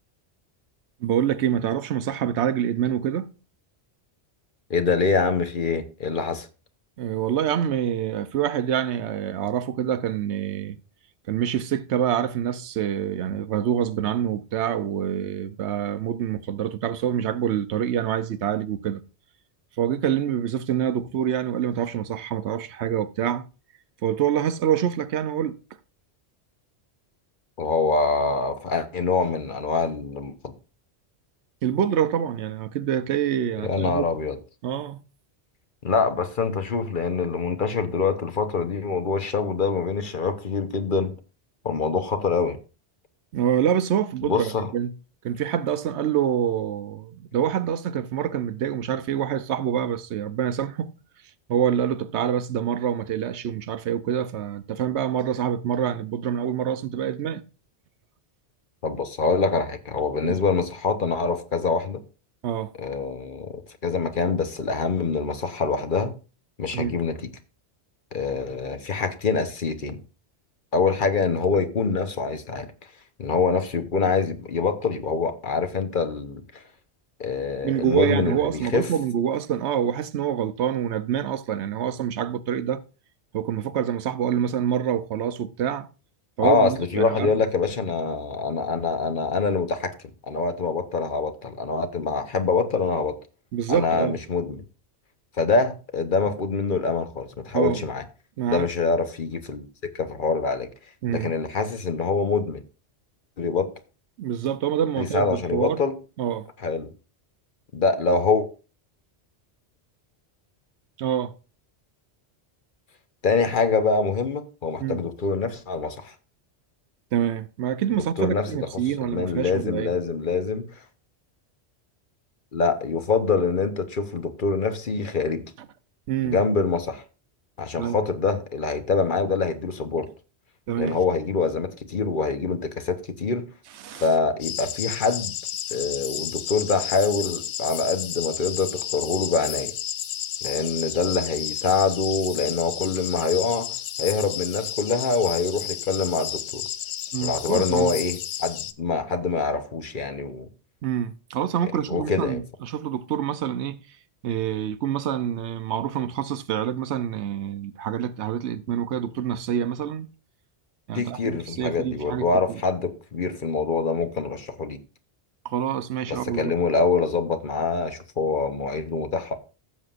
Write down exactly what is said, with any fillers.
بقول لك ايه، ما تعرفش مصحة بتعالج الادمان وكده؟ ايه ده؟ ليه يا عم؟ في ايه؟ ايه اللي حصل؟ آه، والله يا عم. في واحد يعني آه، اعرفه كده كان آه، كان ماشي في سكة بقى، عارف الناس آه، يعني غزوه غصب عنه وبتاع، وبقى مدمن مخدرات وبتاع، بس هو مش عاجبه الطريق يعني، وعايز يتعالج وكده. فهو جه كلمني بصفتي ان انا دكتور يعني، وقال لي ما تعرفش مصحة، ما تعرفش حاجة وبتاع. فقلت له والله هسأل واشوف لك يعني واقول لك. وهو في انهي نوع من انواع المخدرات؟ البودرة طبعا يعني، اكيد هتلاقي يا هتلاقي نهار بودرة. ابيض! اه. لا بس انت شوف، لان اللي منتشر دلوقتي الفترة دي موضوع الشاب ده ما بين الشباب كتير جدا، والموضوع خطر قوي. هو لا، بس هو في البودرة بص، يعني كان كان في حد اصلا قال له. ده هو حد اصلا كان في مره كان متضايق ومش عارف ايه، واحد صاحبه بقى بس ربنا يسامحه. هو اللي قال له طب تعالى بس ده مره وما تقلقش ومش عارف ايه وكده، فانت فاهم بقى، مره صاحبت مره يعني، البودرة من اول مره اصلا تبقى ادمان. طب بص هقول لك على حاجة. هو بالنسبة للمصحات انا اعرف كذا واحدة اه. آه، في كذا مكان، بس الاهم من المصحة لوحدها مش هتجيب مم. نتيجة. آه، في حاجتين اساسيتين. اول حاجه ان هو يكون نفسه عايز يتعالج، ان هو نفسه يكون عايز يب- يبطل. يبقى هو عارف انت ال- من آه، جواه المدمن يعني، هو اللي اصلا بيخف. بطنه من جواه اصلا، اه هو حاسس ان هو غلطان وندمان اصلا يعني، هو اصلا مش عاجبه الطريق ده. هو كان مفكر زي ما صاحبه قال له مثلا مره وخلاص وبتاع. فهو اه، اصل بنفسه في يعني واحد عارف. يقول لك يا باشا انا انا انا انا انا اللي متحكم، انا وقت ما ابطل هبطل، انا وقت ما احب ابطل انا هبطل. بالظبط انا اه. مش مدمن. فده ده مفقود منه الامان خالص، ما تحاولش اه معاه. ده معاك. مش هيعرف يجي في السكه في حوار العلاج. لكن اللي حاسس ان هو مدمن يبطل، بالظبط، هو ده المعترف يساعده عشان بالحوار. يبطل. اه. حلو. ده لو هو. اه. تاني حاجة بقى مهمة، هو محتاج مم. دكتور نفسي على المصح. تمام، ما اكيد المصحات فيها دكتور دكاتره نفسي نفسيين، تخصص ولا ما إدمان، فيهاش ولا لازم ايه؟ لازم لازم. لا، يفضل إن أنت تشوف الدكتور النفسي خارجي امم. جنب المصح، عشان تمام. خاطر ده اللي هيتابع معاه وده اللي هيديله سبورت. لأن تمام. هو هيجيله أزمات كتير وهيجيله انتكاسات كتير، فيبقى في حد. آه، والدكتور ده حاول على قد ما تقدر تختاره له بعناية، لأن ده اللي هيساعده. لأن هو كل ما هيقع هيهرب من الناس كلها وهيروح يتكلم مع الدكتور، امم باعتبار خلاص إن هو انا. إيه، حد ما حد ما يعرفوش يعني و... امم خلاص انا ممكن اشوف له وكده مثلا، يعني. اشوف له دكتور مثلا ايه، إيه، يكون مثلا آه، معروف إنه متخصص في علاج مثلا آه، حاجات حاجات الادمان وكده، دكتور نفسيه مثلا. يعني في انت عارف كتير في النفسيه الحاجات في دي في حاجات برضه، أعرف كتير. حد كبير في الموضوع ده ممكن أرشحه ليك. خلاص ماشي بس اه. أكلمه الأول، أظبط معاه، أشوف هو مواعيده متاحة.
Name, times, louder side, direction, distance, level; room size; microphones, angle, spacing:
voice 1, 1.0-3.3 7.0-10.8 11.3-19.0 19.8-23.5 24.0-25.6 31.6-34.0 34.6-35.0 43.3-44.9 45.2-50.9 51.5-57.4 60.2-60.4 62.4-62.7 66.7-67.0 77.6-82.8 83.3-85.9 86.4-87.3 93.5-94.1 97.5-97.8 98.4-98.7 101.0-101.3 104.2-105.9 106.2-106.5 111.0-111.3 114.8-115.0 117.1-119.9 126.1-126.4 127.8-128.0 130.7-131.0 133.8-134.1 147.1-147.9 150.8-153.8 154.2-160.1 160.9-162.6 165.4-166.5, right 9 dB, 85° right, 1.0 m, -26 dB
voice 2, 4.7-6.5 27.6-30.5 33.6-34.4 35.8-41.1 41.6-42.6 44.2-44.7 58.8-62.0 62.8-66.1 66.6-67.3 68.1-70.0 70.7-72.7 73.2-76.6 77.2-78.9 86.4-90.0 90.3-93.1 93.7-94.6 95.4-98.0 98.5-100.7 101.1-102.6 103.4-103.7 105.0-106.0 106.6-106.9 107.7-108.5 113.2-116.1 118.2-118.5 119.0-120.8 122.5-125.5 126.2-127.0 127.6-130.1 130.8-133.5 134.0-135.3 135.7-139.7 140.4-146.6 147.2-150.5 151.9-152.4 160.9-164.8 166.1-169.4, left 4 dB, 50° left, 1.0 m, -25 dB
sound 1, 134.4-148.7, left 10 dB, 75° left, 0.9 m, -32 dB
15.5 x 7.3 x 2.5 m
omnidirectional pair, 1.1 m